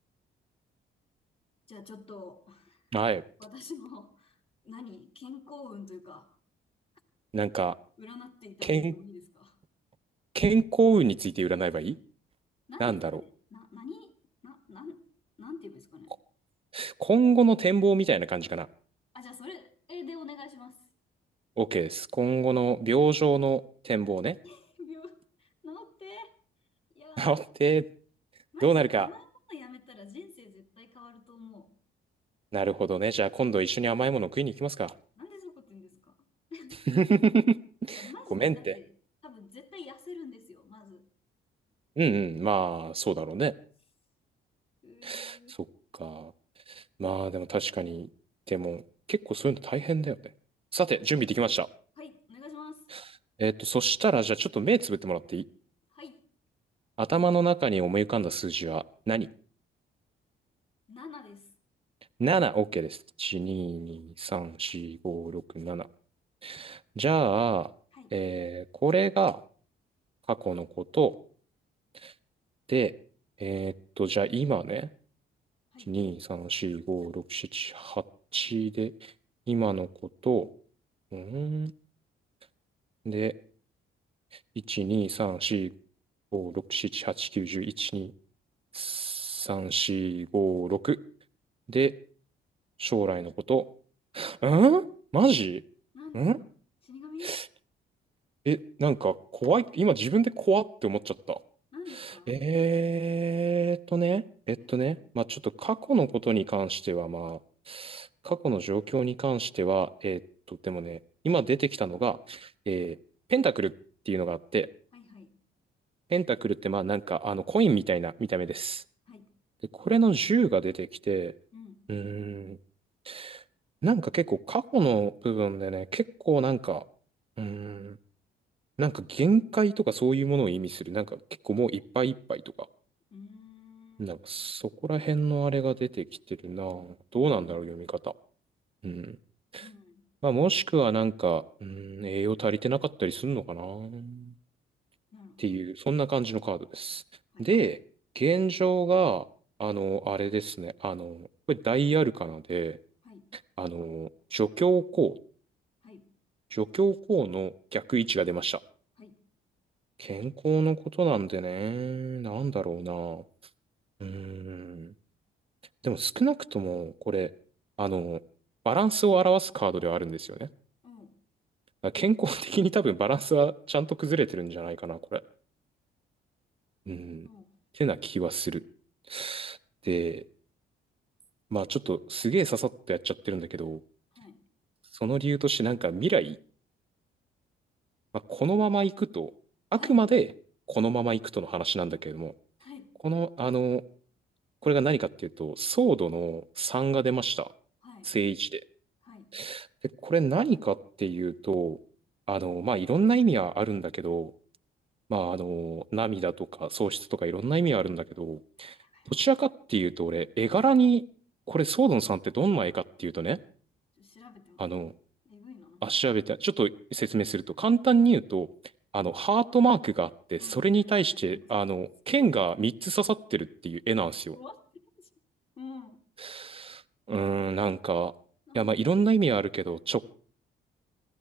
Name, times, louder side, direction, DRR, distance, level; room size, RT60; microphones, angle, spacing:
voice 1, 1.7-2.8 3.4-4.4 4.6-6.4 8.0-9.6 12.7-14.1 14.4-15.0 15.4-16.1 19.1-20.9 24.4-26.3 26.9-27.4 28.5-31.8 35.2-36.2 36.5-36.8 37.9-38.9 39.2-41.1 44.8-45.6 52.0-52.9 55.9-56.2 60.9-61.5 67.9-68.2 75.7-76.0 95.9-96.5 96.8-97.4 101.7-102.4 104.6-105.1 114.9-115.4 119.1-119.4 121.5-121.9 133.1-134.1 137.1-137.4 139.6-140.1 145.1-145.5 147.3-147.5 153.0-153.3 155.8-156.1 159.0-159.3 170.8-171.2 177.2-177.5 184.1-184.4 189.7-190.0 190.8-191.0 192.6-193.0 197.8-198.1 199.0-199.3 208.7-209.1 214.0-214.8 215.3-216.2 220.4-221.7 224.3-225.1 225.6-226.0 228.5-228.8, left 5 dB, 30° left, 5 dB, 2.1 m, -47 dB
voice 2, 2.9-3.2 7.3-7.7 8.6-8.9 10.3-12.0 12.8-13.1 16.7-18.7 21.6-24.4 27.2-27.9 28.6-29.1 32.5-34.9 36.9-38.8 42.0-43.5 45.0-45.4 46.0-46.3 46.7-48.1 48.5-48.8 49.1-50.2 50.7-51.7 53.4-55.4 57.0-59.3 62.2-65.9 66.4-67.7 68.1-69.4 70.3-70.7 70.9-71.1 72.0-72.1 72.7-72.9 73.4-74.9 75.9-78.0 78.3-79.1 79.5-79.9 80.2-80.5 81.1-81.7 83.0-83.3 84.7-85.7 86.3-88.1 88.7-91.0 91.7-91.9 92.8-93.6 94.1-94.8 95.1-95.6 96.1-96.4 97.2-97.4 98.5-101.4 102.3-107.4 107.7-110.2 110.5-111.0 111.2-113.0 113.3-113.7 114.1-114.7 116.1-118.8 119.8-121.3 121.9-122.6 123.1-123.4 123.8-126.8 127.4-128.0 128.8-131.2 131.4-132.4 134.0-138.1 138.8-139.2 139.5-139.7 140.2-144.3 145.4-147.0 147.4-147.8 148.1-149.2 149.6-152.8 153.6-155.2 156.5-158.6 160.0-163.2 164.0-164.9 165.8-167.3 167.8-168.2 168.6-170.5 171.8-175.2 176.9-177.3 177.8-178.6 179.1-179.6 179.8-180.2 181.5-183.8 185.0-186.4 188.3-189.3 189.7-190.3 190.7-192.3 193.0-193.8 194.6-197.5 198.1-198.6 199.3-199.7 200.0-201.8 202.3-204.3 205.1-208.8 209.1-211.0 211.5-213.4 214.6-214.9 215.8-218.5 218.9-224.4 226.2-226.8 227.1-228.1 228.5-230.2, right 5 dB, 30° right, 13 dB, 0.7 m, -27 dB
26.0 x 16.0 x 3.4 m, 0.42 s
cardioid pair, 90°, 20 cm